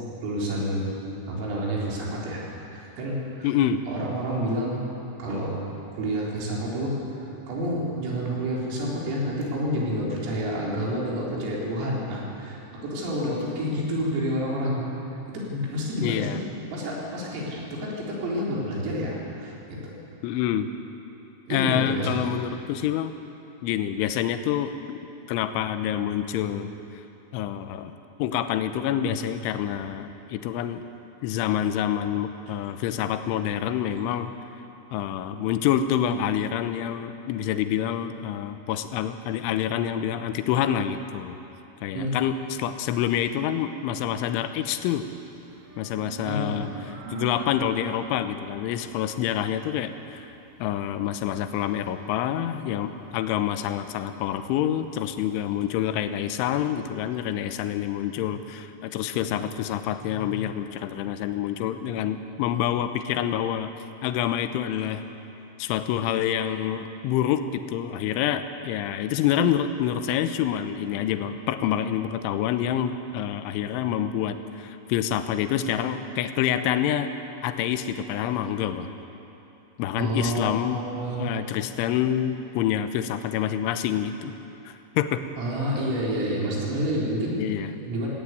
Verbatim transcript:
lulusan apa namanya filsafat ya, kan Mhm. orang-orang bilang kalau kuliah filsafat tuh, "Kamu jangan kuliah filsafat ya, nanti kamu jadi nggak percaya agama dan nggak percaya Tuhan." Nah, aku tuh selalu dapet kayak gitu dari orang-orang. Itu maksudnya gimana sih? Iya. Masa masa kayak gitu, kan kita kuliah buat belajar ya, gitu. Mhm. Itu gimana Eee, kalau jelasannya? menurutku sih Bang, gini, biasanya tuh kenapa ada muncul, eee, ungkapan itu kan biasanya karena itu kan zaman-zaman, eee, filsafat modern memang, eee, muncul tuh Bang aliran yang bisa dibilang, eee, pos eee, ali aliran yang bilang anti Tuhan lah gitu. Kayak kan Hmm. sela sebelumnya itu kan masa-masa Dark Age tuh, masa-masa Oh. kegelapan kalau di Eropa gitu kan. Jadi kalau sejarahnya tuh kayak, eee, masa-masa kelam Eropa yang agama sangat-sangat powerful, terus juga muncul Renaissance gitu kan. Renaissance ini muncul, eee, terus filsafat-filsafatnya, pemikiran-pemikiran Renaissance muncul dengan membawa pikiran bahwa agama itu adalah suatu hal yang buruk gitu. Akhirnya ya itu sebenarnya menurut menurut saya cuman ini aja Bang, perkembangan ilmu pengetahuan yang, eee, akhirnya membuat filsafat itu sekarang kayak kelihatannya ateis gitu, padahal mah enggak Bang. Bahkan Islam, Oh. eee, Kristen punya filsafatnya masing-masing gitu. Ah, iya iya iya, maksudnya mungkin Iya. gimana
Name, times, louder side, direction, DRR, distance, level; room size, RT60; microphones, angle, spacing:
voice 1, 0.2-0.9 1.3-2.4 2.7-3.5 3.9-4.8 5.2-5.6 5.9-6.9 7.5-14.8 15.3-16.4 16.7-19.9 21.5-22.2 41.9-42.2 46.2-46.6 80.0-81.3 85.4-87.4 87.9-88.1, equal, 85° right, -4 dB, 6.7 m, -29 dB
voice 2, 3.4-3.8 16.0-16.4 20.2-20.7 21.5-23.1 23.6-26.7 27.3-27.9 28.2-30.8 31.2-34.3 34.9-41.4 41.8-45.0 45.8-50.3 50.6-63.7 64.0-65.0 65.6-77.1 77.4-78.9 79.8-80.8 81.2-84.3 84.7-85.2 87.4-87.7, left 10 dB, 80° left, 9 dB, 3.2 m, -27 dB
sound 1, 44.3-57.7, right 4 dB, 50° right, 3.4 m, -47 dB
18.0 x 17.5 x 9.5 m, 3.0 s
omnidirectional pair, 5.8 m